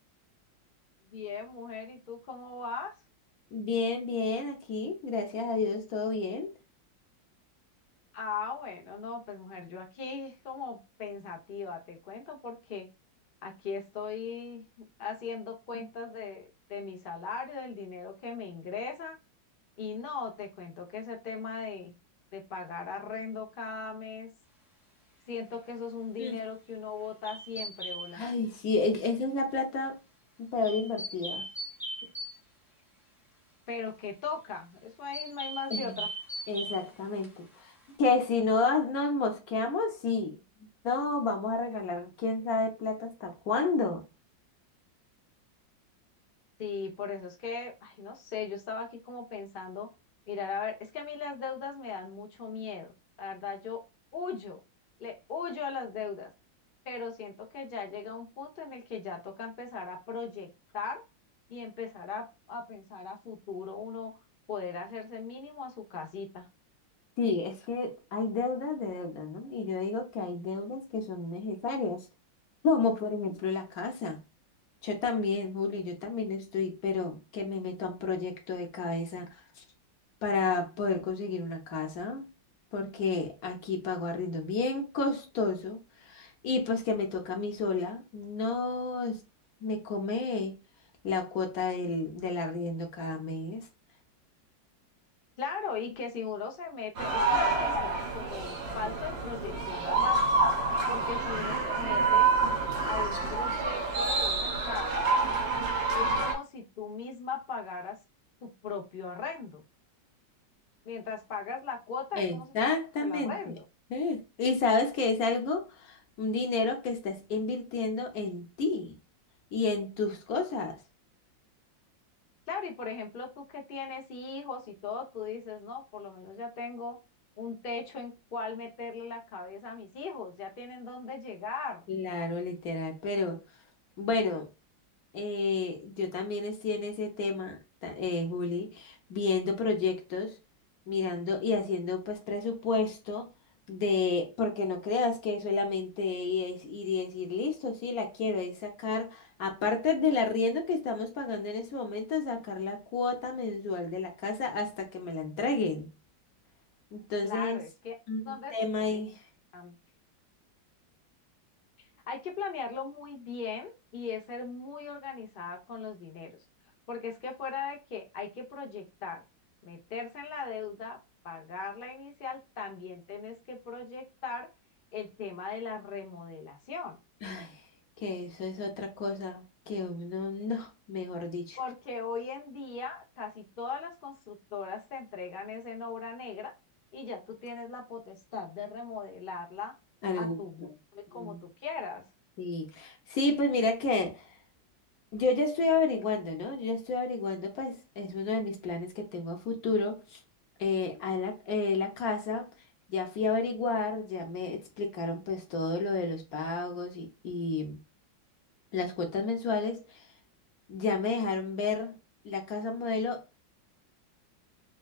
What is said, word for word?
Bien, mujer, ¿y tú cómo vas? Bien, bien, aquí, gracias a Dios, todo bien. Ah, bueno, no, pues mujer, yo aquí como pensativa, te cuento porque aquí estoy haciendo cuentas de, de mi salario, del dinero que me ingresa y no, te cuento que ese tema de, de pagar arrendo cada mes, siento que eso es un Mm. dinero que uno bota siempre, hola. Ay, sí, e- esa es la plata peor invertida. Pero que toca, eso ahí no hay más de otra. Exactamente. Que si no nos mosqueamos, sí. No, vamos a regalar quién sabe plata hasta cuándo. Sí, por eso es que, ay, no sé, yo estaba aquí como pensando, mirar, a ver, es que a mí las deudas me dan mucho miedo. La verdad, yo huyo, le huyo a las deudas, pero siento que ya llega un punto en el que ya toca empezar a proyectar y empezar a, a pensar a futuro, uno poder hacerse mínimo a su casita. Sí, es que hay deudas de deudas, ¿no? Y yo digo que hay deudas que son necesarias, como por ejemplo la casa. Yo también, Juli, yo también estoy, pero que me meto a un proyecto de cabeza para poder conseguir una casa, porque aquí pago arriendo bien costoso y pues que me toca a mí sola, no es- me come la cuota del, del arriendo cada mes. Claro, y que si uno se mete, es que eso es como, como falta de proyección la palabra, porque si uno se mete a un proyecto de una casa, es como si tú misma pagaras tu propio arrendo. Mientras pagas la cuota, es como si pagaras el Exactamente. arrendo. Eh, Y sabes que es algo, un dinero que estás invirtiendo en ti y en tus cosas. Claro, y por ejemplo, tú que tienes hijos y todo, tú dices, no, por lo menos ya tengo un techo en cual meterle la cabeza a mis hijos, ya tienen dónde llegar. Claro, literal, pero bueno. Eh, yo también estoy en ese tema, ta- eh, Juli, viendo proyectos, mirando y haciendo pues presupuesto de, porque no creas que solamente es ir y decir, listo, sí, la quiero, es sacar, aparte del arriendo que estamos pagando en este momento, sacar la cuota mensual de la casa hasta que me la entreguen. Claro, es Entonces, que un donde se tema pone ahí. interesante. Hay que planearlo muy bien y es ser muy organizada con los dineros, porque es que fuera de que hay que proyectar, meterse en la deuda, pagar la inicial, también tenés que proyectar el tema de la remodelación, Que eso es otra cosa que uno no, mejor dicho. porque hoy en día casi todas las constructoras te entregan esa en obra negra y ya tú tienes la potestad de remodelarla a Algo. tu gusto y como tú quieras. Sí, sí, pues mira que yo ya estoy averiguando, ¿no? Yo ya estoy averiguando, pues es uno de mis planes que tengo a futuro. Eh, a la, eh, la casa, ya fui a averiguar, ya me explicaron pues todo lo de los pagos y, y las cuotas mensuales, ya me dejaron ver la casa modelo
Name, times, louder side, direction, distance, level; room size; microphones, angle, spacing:
voice 1, 1.0-2.9 8.1-12.9 13.4-14.6 15.0-19.2 19.8-21.9 22.3-24.3 25.3-28.2 33.7-36.1 46.6-49.9 50.3-52.9 53.2-53.8 54.1-54.6 55.0-56.3 56.9-60.5 60.7-61.0 61.5-64.1 64.5-66.5 95.4-100.2 100.9-102.3 102.8-105.1 105.9-108.0 108.4-109.6 110.8-112.5 113.0-113.6 122.5-127.0 127.4-131.8 157.2-157.9 158.3-159.0 159.5-159.7 162.1-166.3 166.9-169.2 169.6-171.0 171.2-174.5 174.9-177.0 181.6-186.5 186.9-189.7 190.2-190.7 190.9-192.0, left 5 dB, 80° left, 0.4 m, -38 dB
voice 2, 3.5-6.5 26.2-26.4 28.1-30.0 30.4-31.5 35.7-36.0 36.5-37.7 38.0-40.4 40.8-44.0 67.2-72.0 72.6-74.2 74.8-79.3 79.6-79.7 80.2-82.3 82.7-89.2 89.6-90.6 91.0-93.7 101.3-101.5 112.2-113.6 113.9-119.0 119.5-120.8 131.9-133.4 134.0-134.5 135.1-140.4 140.9-143.3 143.7-155.9 156.9-157.6 158.1-159.2 177.2-177.6 178.0-181.6 190.0-190.7 191.1-191.4 192.4-194.3 195.1-200.2 200.6-202.5 202.9-207.8 208.7-210.1 210.7-211.9 212.2-213.4, left 4 dB, 60° left, 1.1 m, -31 dB
sound 1, 27.2-28.1 30.6-32.3 35.1-36.8 37.2-37.3, right 1 dB, ahead, 0.4 m, -38 dB
sound 2, 97.0-106.3, right 3 dB, 70° right, 1.9 m, -28 dB
5.2 x 2.2 x 2.3 m
omnidirectional pair, 2.1 m